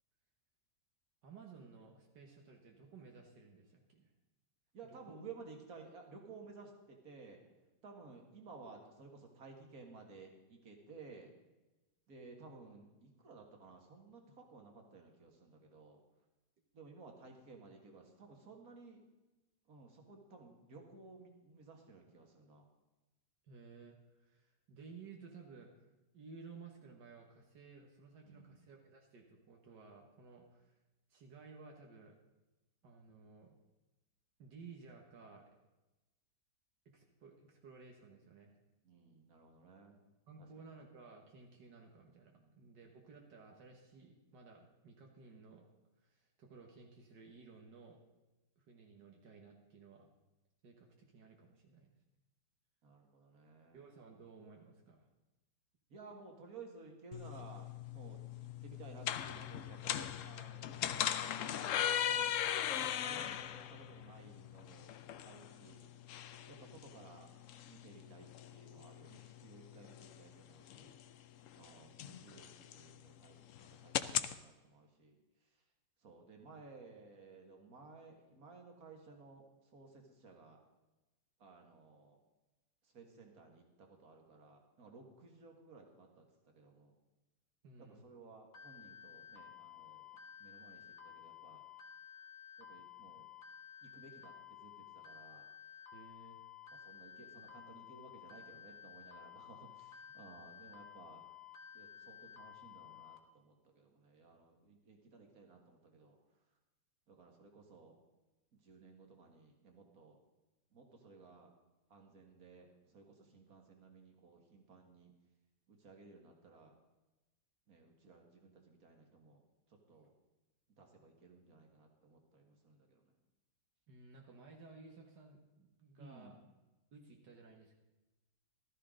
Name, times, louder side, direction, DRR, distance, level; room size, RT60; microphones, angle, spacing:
voice 1, 1.2-4.1 4.9-5.2 23.5-30.8 31.1-32.2 32.8-33.6 34.4-35.5 36.9-38.5 40.3-45.7 46.0-48.0 48.6-50.1 50.6-52.0 53.7-55.1 87.6-88.1 95.9-96.4 123.9-126.3 126.9-127.7, right 4 dB, 85° right, 1 dB, 2.0 m, -56 dB
voice 2, 4.7-7.4 7.8-11.3 12.1-16.0 16.7-19.0 19.7-22.7 28.2-28.6 38.8-40.0 40.4-40.5 42.3-42.6 52.8-53.9 55.9-61.7 62.1-62.3 62.6-64.9 65.2-67.3 67.7-70.9 71.5-75.2 76.0-79.4 79.7-80.6 81.4-82.2 82.8-86.9 87.8-90.1 90.4-91.6 92.6-93.3 93.8-95.5 96.8-101.3 101.7-106.2 107.1-108.0 108.5-110.2 110.7-111.5 111.9-115.1 115.7-116.7 117.7-120.1 120.8-123.1 126.0-126.4, right 4 dB, 55° right, 2 dB, 2.3 m, -57 dB
sound 1, 57.1-74.3, left 10 dB, 70° left, 0.8 m, -40 dB
sound 2, 88.5-103.2, left 9 dB, 55° left, 1.5 m, -54 dB
15.0 x 13.5 x 3.8 m, 1.1 s
omnidirectional pair, 1.8 m